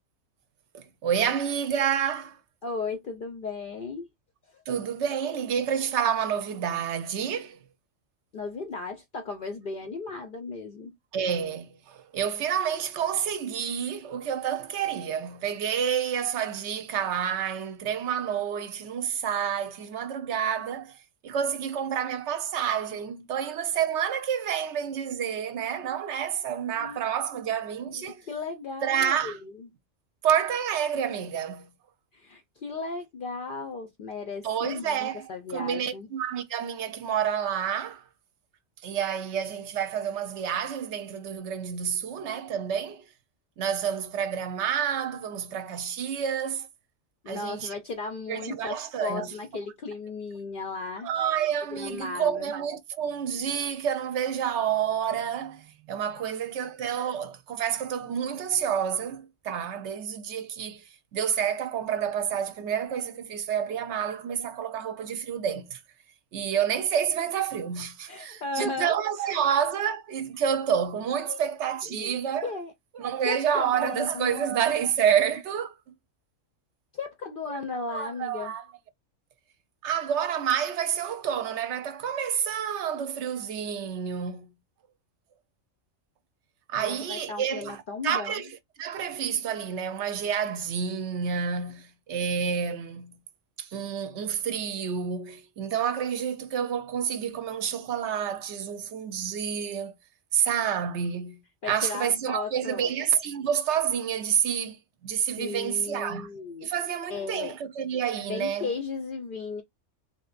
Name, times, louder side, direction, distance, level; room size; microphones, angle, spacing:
voice 1, 0.7-2.4 4.7-7.6 11.1-21.0 21.2-28.2 28.8-29.4 30.2-31.7 34.4-38.0 38.8-43.1 43.6-46.7 47.3-47.8 48.3-49.3 51.0-65.8 66.3-72.5 73.0-75.7 77.5-77.6 77.9-78.7 79.8-84.5 86.7-88.5 88.8-93.2 93.6-99.9 100.3-106.3 106.6-108.7, right 8 dB, 70° right, 0.8 m, -29 dB
voice 2, 2.6-4.1 4.5-4.6 8.3-10.9 26.7-27.0 27.9-29.7 32.1-36.1 47.2-51.1 51.7-52.5 56.1-56.2 68.1-68.9 69.2-69.5 71.3-71.4 71.9-72.2 72.4-72.7 73.3-74.5 76.9-78.5 86.8-88.3 101.6-102.9 105.4-106.7 107.1-107.6 108.3-109.6, left 4 dB, 65° left, 0.5 m, -35 dB
3.5 x 2.7 x 2.4 m
omnidirectional pair, 1.4 m